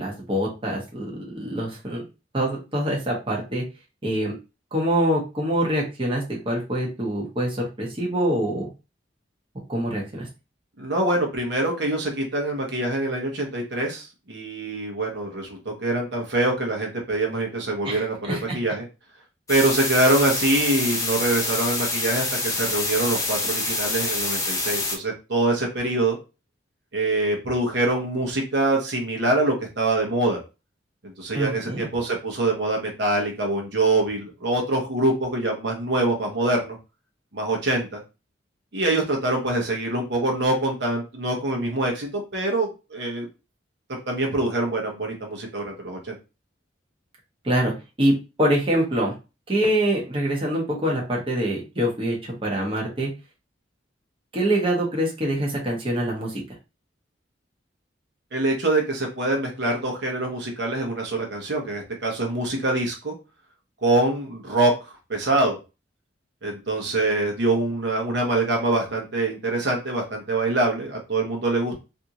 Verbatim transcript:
las botas, los todo toda esa parte, em, ¿cómo cómo reaccionaste? ¿Cuál fue tu fue sorpresivo o o cómo reaccionaste? No, bueno, primero que ellos se quitan el maquillaje en el año ochenta y tres y bueno, resultó que eran tan feos que la gente pedía más bien que se volvieran a poner maquillaje, pero se quedaron así y no regresaron al maquillaje hasta que se reunieron los cuatro originales en el noventa y seis. Entonces, todo ese periodo eh, produjeron música similar a lo que estaba de moda. Entonces ya en ese Okey, tiempo se puso de moda Metallica, Bon Jovi, otros grupos que ya más nuevos, más modernos, más ochenta, y ellos trataron pues de seguirlo un poco, no con tan, no con el mismo éxito, pero eh, ta- también produjeron buena, bonita música durante los ochenta. claro. Y, por ejemplo, ¿qué regresando un poco a la parte de Yo fui hecho para amarte, qué legado crees que deja esa canción a la música? El hecho de que se pueden mezclar dos géneros musicales en una sola canción, que en este caso es música disco con rock pesado. Entonces dio una, una amalgama bastante interesante, bastante bailable. A todo el mundo le gustó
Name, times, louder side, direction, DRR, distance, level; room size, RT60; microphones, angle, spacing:
voice 1, 0.0-2.0 2.3-3.6 4.0-4.3 4.7-8.7 9.7-10.3 17.8-18.6 31.3-31.9 47.4-47.7 48.0-49.1 49.5-53.1 54.3-56.4, right 1 dB, 30° right, -3 dB, 1.1 m, -25 dB
voice 2, 10.8-18.9 19.5-26.2 26.9-30.4 31.0-36.8 37.3-38.0 38.7-43.3 43.9-46.2 58.3-63.1 63.8-65.6 66.4-71.7, right 2 dB, 65° right, 1 dB, 1.0 m, -24 dB
sound 1, 19.5-25.0, left 2 dB, 20° left, 0.9 m, -26 dB
3.4 x 2.6 x 2.9 m, 0.29 s
head